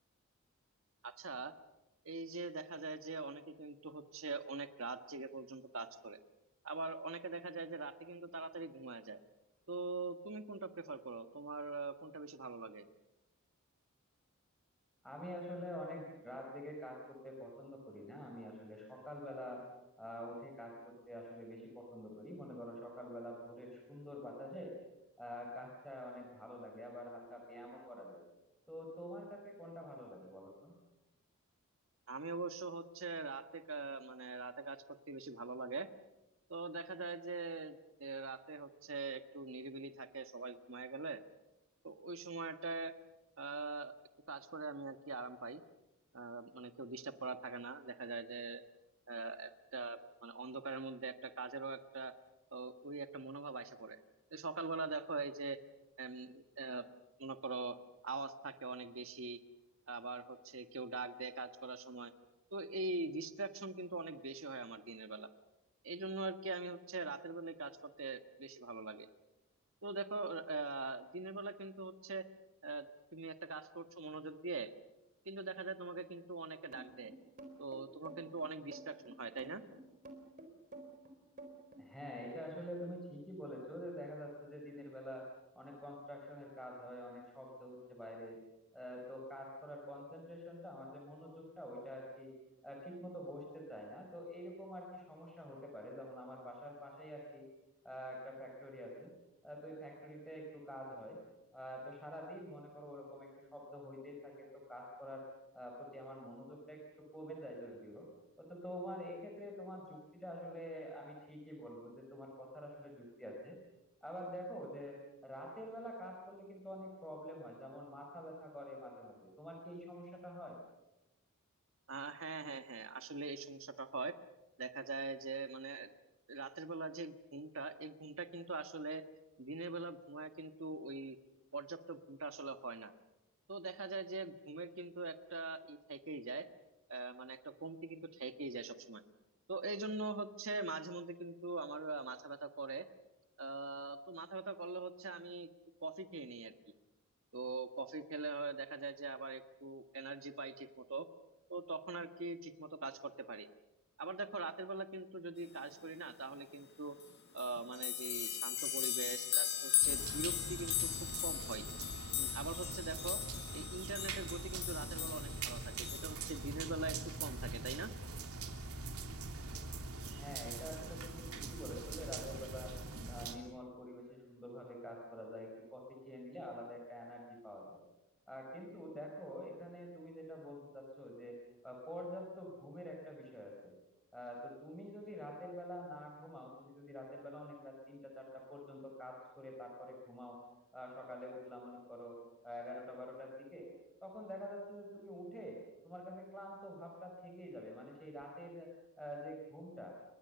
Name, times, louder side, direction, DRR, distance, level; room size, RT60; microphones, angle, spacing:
voice 1, 1.0-1.5 2.0-6.2 6.6-9.2 9.7-12.8 32.1-34.8 35.1-35.9 36.5-41.2 41.8-42.9 43.4-43.9 44.3-45.6 46.1-48.6 49.1-52.1 52.5-54.0 54.3-55.6 56.0-56.9 57.2-57.8 58.0-59.4 59.9-62.1 62.5-65.3 65.8-69.1 69.8-72.2 72.6-74.7 75.2-77.1 77.6-79.6 121.9-124.1 124.6-125.9 126.3-129.0 129.4-131.2 131.5-132.9 133.5-136.5 136.9-139.0 139.5-142.8 143.4-145.5 145.8-146.5 147.3-151.1 151.5-153.5 154.0-156.9 157.3-160.9 161.2-161.7 162.2-163.2 163.5-167.9, right 3 dB, 65° right, 9 dB, 1.6 m, -42 dB
voice 2, 15.0-19.6 20.0-24.7 25.2-28.2 28.7-30.7 81.8-85.2 85.5-88.4 88.7-92.3 92.6-97.5 97.8-99.1 99.4-101.2 101.5-105.2 105.5-108.1 108.4-113.5 114.0-120.6 170.0-172.8 173.1-177.8 178.3-181.4 181.6-183.7 184.1-190.4 190.7-192.2 192.4-193.7 194.0-195.6 195.8-198.7 199.0-199.9, equal, ahead, -1 dB, 5.0 m, -47 dB
sound 1, 76.7-81.9, right 2 dB, 40° right, 4.1 m, -51 dB
sound 2, 157.0-157.1 157.4-166.4, left 12 dB, 50° left, 4.4 m, -38 dB
sound 3, 159.8-173.4, right 3 dB, 85° right, 3.2 m, -44 dB
29.5 x 24.5 x 6.9 m, 0.95 s
head